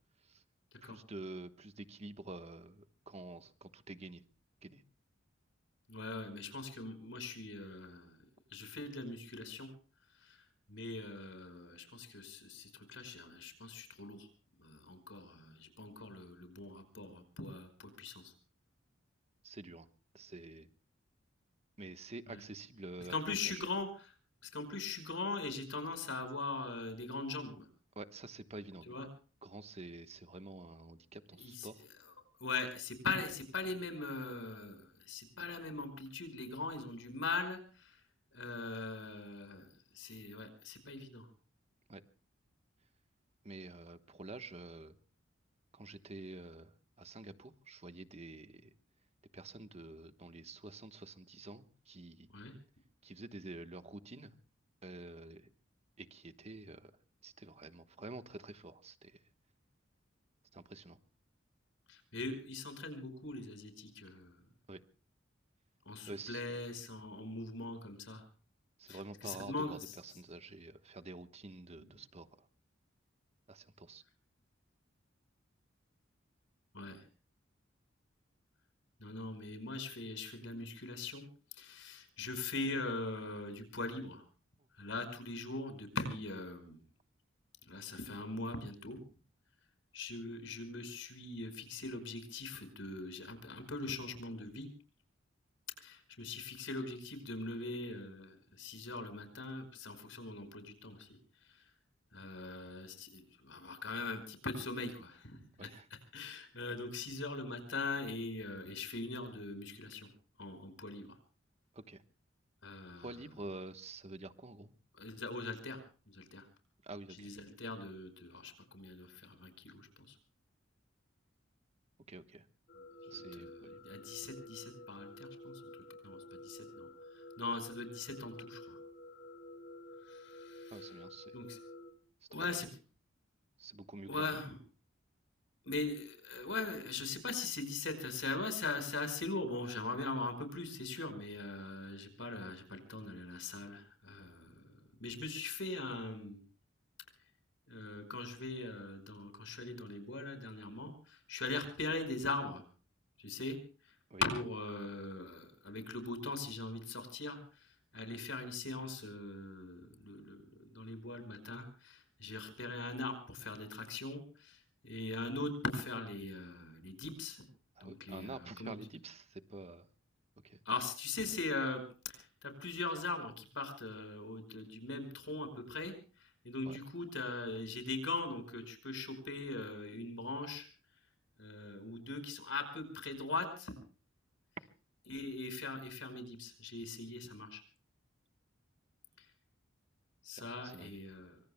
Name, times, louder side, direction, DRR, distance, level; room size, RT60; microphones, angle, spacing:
voice 1, 0.8-4.2 4.6-4.8 19.4-19.9 20.1-20.7 21.8-23.4 28.0-28.9 29.4-31.8 41.9-42.0 43.4-45.0 45.7-46.7 47.0-48.6 49.3-52.3 53.0-54.3 54.8-55.5 56.0-56.9 57.2-59.1 60.5-61.0 64.7-64.8 66.1-66.4 68.8-72.3 73.5-74.0 105.6-105.8 111.7-112.0 113.0-114.7 116.9-117.3 122.1-122.4 123.1-123.8 130.7-131.3 132.4-132.5 133.6-134.4 154.1-154.2 167.8-169.9 170.4-170.6 176.6-176.8 190.4-190.9, right 2 dB, 35° right, 10 dB, 1.1 m, -48 dB
voice 2, 5.9-8.2 8.5-9.7 10.2-14.3 14.6-18.3 22.3-22.4 23.1-24.1 24.5-27.7 28.8-29.1 31.4-32.1 32.4-38.0 38.3-39.7 39.9-41.3 52.3-52.5 61.9-64.4 65.9-68.3 68.9-70.0 76.7-77.0 79.0-81.2 81.5-84.2 84.8-86.8 87.7-89.0 89.9-94.7 95.8-101.1 101.5-101.6 102.1-110.1 110.4-111.2 112.6-113.3 114.9-116.5 117.1-120.2 123.1-125.6 126.0-126.9 127.1-128.8 130.1-131.0 131.3-131.6 132.3-132.7 134.1-134.6 135.6-144.6 145.0-146.4 147.7-152.6 153.2-153.6 153.8-154.0 154.2-160.4 160.7-167.4 167.8-168.8 170.7-180.7 181.4-183.8 185.1-187.6 189.2-189.3 190.2-191.4, left 3 dB, 85° left, 9 dB, 5.2 m, -41 dB
sound 1, 122.7-131.9, left 1 dB, 65° left, 4.5 m, -51 dB
26.0 x 24.5 x 2.2 m, 0.37 s
head